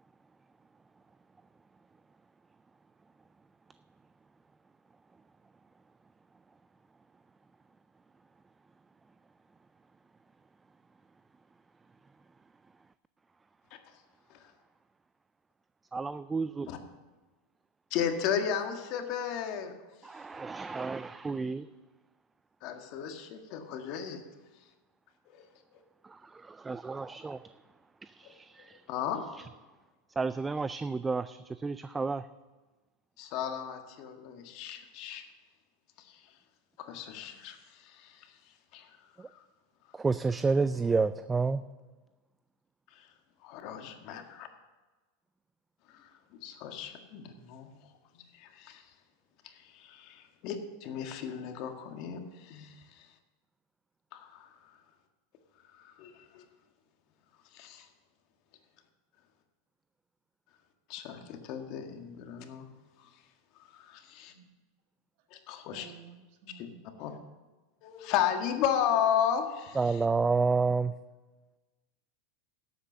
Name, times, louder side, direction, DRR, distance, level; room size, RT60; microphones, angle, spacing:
voice 1, 15.9-16.7 20.0-21.7 26.1-27.4 28.0-28.8 30.2-32.2 39.9-41.6 69.8-70.9, right 4 dB, 15° right, 13 dB, 0.3 m, -30 dB
voice 2, 17.9-19.7 22.6-24.2 25.3-25.4 28.9-29.2 33.2-35.2 36.1-36.2 36.8-38.3 38.7-38.9 39.3-39.4 42.9-43.1 43.4-44.5 45.9-46.1 46.4-47.7 48.3-48.8 49.6-53.1 54.1-54.5 55.7-56.4 57.5-57.8 60.9-62.7 63.7-64.3 65.3-65.9 66.6-66.7 67.0-67.2 67.8-70.0, left 9 dB, 55° left, 6 dB, 1.5 m, -34 dB
voice 3, 65.7-67.1, right 7 dB, 60° right, 6 dB, 1.7 m, -53 dB
12.0 x 8.0 x 6.7 m, 1.2 s
supercardioid pair, 125°, 0 cm